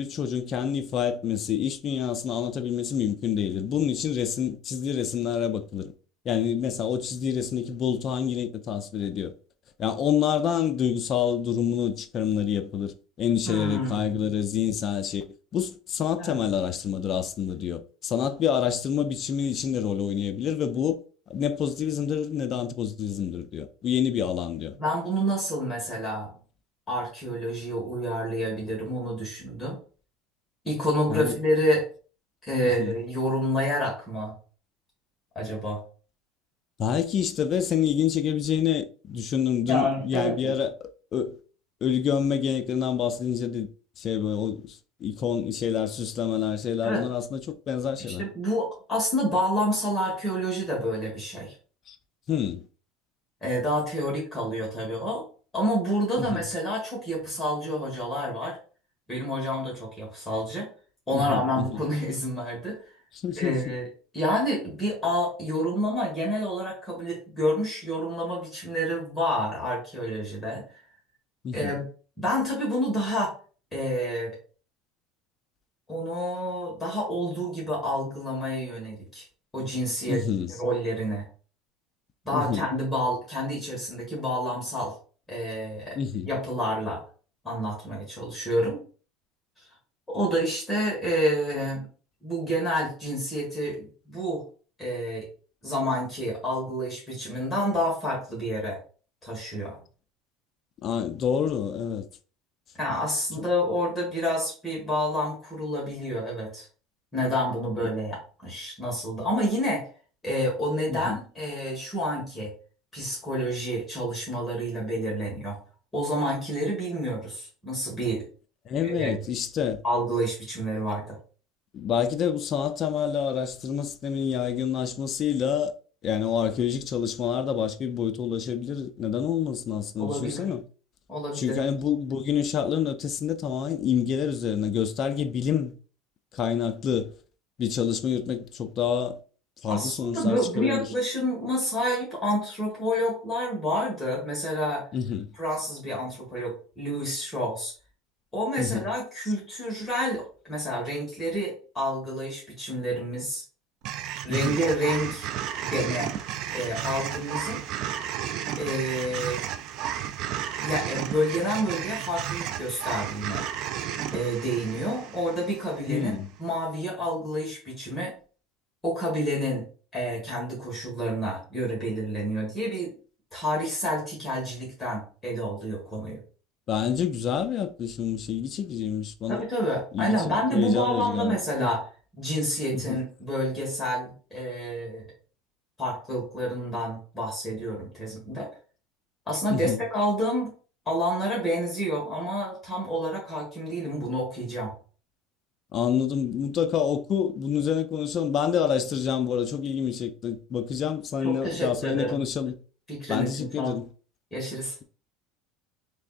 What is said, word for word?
bir çocuğun kendini ifade etmesi, iç dünyasını anlatabilmesi mümkün değildir. Bunun için resim, çizdiği resimlere bakılır. Yani mesela o çizdiği resimdeki bulutu hangi renkle tasvir ediyor? Yani onlardan duygusal durumunu çıkarımları yapılır. Endişeleri, Hmm. kaygıları, zihinsel şey. Bu sanat Evet. temelli araştırmadır aslında diyor. Sanat bir araştırma biçimi içinde rol oynayabilir ve bu ne pozitivizmdir ne de antipozitivizmdir diyor. Bu yeni bir alan diyor. Ben bunu nasıl mesela arkeolojiye uyarlayabilirim onu düşündüm. Yani İkonografileri e, yorumlayarak mı acaba? belki işte ve senin ilgini çekebileceğini düşündüm. Dün Yani yani bir ara ö- ölü gömme geleneklerinden bahsedince de şey böyle o ikon şeyler, süslemeler, şeyler bunlar evet, aslında çok benzer şeyler. işte bu aslında bağlamsal arkeoloji de böyle bir şey. Hmm. E, daha teorik kalıyor tabii o. Ama burada da mesela çok yapısalcı hocalar var. Benim hocam da çok yapısalcı. Ona rağmen bu konuya izin verdi. E, yani bir a- yorumlama genel olarak kabul et- görmüş yorumlama biçimleri var arkeolojide. E, ben tabii bunu daha e, onu daha olduğu gibi algılamaya yönelik o cinsiyet rollerini daha kendi bağ, kendi içerisindeki bağlamsal eee, yapılarla anlatmaya çalışıyorum. O da işte eee, bu genel cinsiyeti bu eee, zamanki algılayış biçiminden daha farklı bir yere taşıyor. Aa, doğru, evet. Yani aslında orada biraz bir bağlam kurulabiliyor, evet. Neden bunu böyle yapmış, nasıldı? Ama yine e, o neden e, şu anki psikoloji çalışmalarıyla belirleniyor. O zamankileri bilmiyoruz. Nasıl bir e, Evet, işte algılayış biçimleri vardı. belki de bu sanat temelli araştırma sisteminin yaygınlaşmasıyla yani o arkeolojik çalışmalar da başka bir boyuta ulaşabilir. Neden olmasın aslında düşünsene. Olabilir, Çünkü olabilir. hani bu bugünün şartlarının ötesinde tamamen imgeler üzerine gösterge bilim kaynaklı bir çalışma yürütmek çok daha farklı Aslında sonuçlar bu, bu çıkarabilir. yaklaşıma sahip antropologlar vardı. Mesela Fransız bir antropolog Louis Strauss. O mesela kültürel, mesela renkleri algılayış biçimlerimiz, rengi renk deme e, algımızın e, ya, e, bölgeden bölgeye farklılık gösterdiğine e, değiniyor. Orada bir kabilenin maviyi algılayış biçimi o kabilenin e, kendi koşullarına göre belirleniyor diye bir tarihsel tikelcilikten ele alıyor konuyu. Bence güzel bir yaklaşımmış, ilgi çekiciymiş Tabii bana. tabii. ilgi Aynen, çek- ben de bu heyecan verici bağlamda geldi. mesela cinsiyetin bölgesel e, farklılıklarından bahsediyorum tezimde. Aslında destek aldığım alanlara benziyor ama tam olarak hakim değilim. Bunu okuyacağım. Anladım. Mutlaka oku. Bunun üzerine konuşalım. Ben de araştıracağım bu arada. Çok ilgimi çekti. Bakacağım. Çok Seninle daha teşekkür sonra yine ederim konuşalım. Ben Fikrin için teşekkür sağ ol. ederim. Görüşürüz.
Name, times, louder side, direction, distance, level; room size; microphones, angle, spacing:
voice 1, 0.0-5.9 6.2-9.3 9.8-15.2 15.5-21.0 21.3-24.7 31.1-31.4 32.6-33.0 36.8-40.7 41.1-41.4 41.8-43.7 44.0-48.3 51.9-52.0 52.3-52.6 56.2-56.5 61.1-61.8 63.1-63.8 71.4-71.8 80.1-80.6 82.3-82.7 86.0-86.3 100.8-102.1 103.3-103.4 107.8-107.9 110.9-111.2 118.7-119.8 121.7-125.7 126.0-130.6 131.3-135.7 136.3-137.1 137.6-139.2 139.6-140.9 144.9-145.2 148.6-148.9 149.2-149.3 154.3-154.6 165.9-166.3 176.7-179.5 179.9-181.8 182.7-183.0 189.5-189.8 195.7-202.6 203.1-203.8, left 8 dB, 45° left, 0.5 m, -27 dB
voice 2, 13.5-14.3 16.2-16.4 24.7-26.3 26.9-29.8 30.6-31.8 32.5-34.3 35.4-35.8 39.7-40.6 46.8-47.1 48.1-51.5 53.4-55.2 55.5-58.6 59.1-60.7 61.1-62.8 63.4-63.8 64.1-70.8 71.5-71.9 72.2-73.4 73.7-74.4 75.9-79.2 79.5-80.2 80.6-81.2 82.3-84.9 85.3-86.0 86.3-87.0 87.4-88.8 90.1-91.9 92.2-94.4 94.8-95.3 95.6-98.8 99.2-99.8 102.8-106.7 107.1-109.9 110.2-112.5 112.9-115.6 115.9-118.2 118.8-119.2 119.8-121.2 130.0-130.5 131.1-131.6 139.7-144.9 145.3-147.7 148.3-153.4 154.2-155.3 155.6-156.1 156.5-157.6 158.6-159.5 160.6-163.5 164.1-168.1 168.8-169.6 169.9-172.9 173.3-176.2 179.3-181.9 182.2-185.0 185.8-188.5 189.3-190.5 190.9-194.7 201.2-202.2 202.9-203.8 204.3-204.8, equal, 20° left, 1.8 m, -29 dB
sound 1, 153.8-166.2, right 10 dB, 60° right, 0.3 m, -33 dB
3.5 x 3.4 x 2.5 m
supercardioid pair, 115°, 0 cm